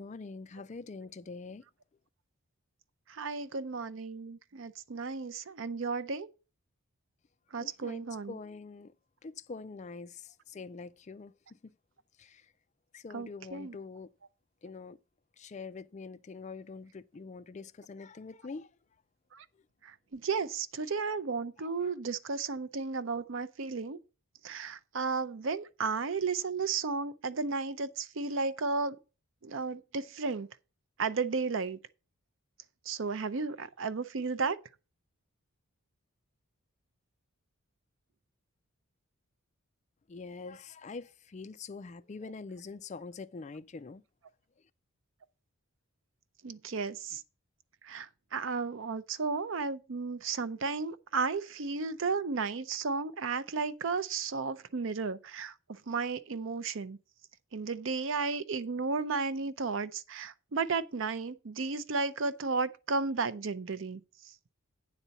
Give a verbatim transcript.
Morning, how are you doing today? Hi, good morning. It's nice. And your day? How's Yeah, going it's on? going it's going nice, same like you. So do you want Okay. to, you know, share with me anything or you don't you want to discuss anything with me? Yes, today I want to discuss something about my feeling. Uh, when I listen the song at the night, it's feel like a, uh different at the daylight. So have you ever feel that? Yes, I feel so happy when I listen songs at night, you know. Yes. Uh, also, I sometimes I feel the night song act like a soft mirror of my emotion. In the day, I ignore many thoughts, but at night, these like a thought come back gently.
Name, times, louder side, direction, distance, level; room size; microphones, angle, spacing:
voice 1, 0.0-1.6 7.6-8.9 9.2-11.7 12.2-12.5 12.9-14.1 14.6-15.0 15.4-18.7 19.5-19.6 21.6-21.9 40.1-44.0, left 4 dB, 30° left, 0.3 m, -45 dB
voice 2, 3.1-6.3 7.5-8.4 13.1-13.7 19.3-19.4 19.8-24.0 24.4-29.0 29.4-30.5 31.0-31.8 32.9-34.6 46.4-47.2 47.8-57.0 57.5-64.3, right 4 dB, 55° right, 0.5 m, -34 dB
9.0 x 4.1 x 7.0 m
head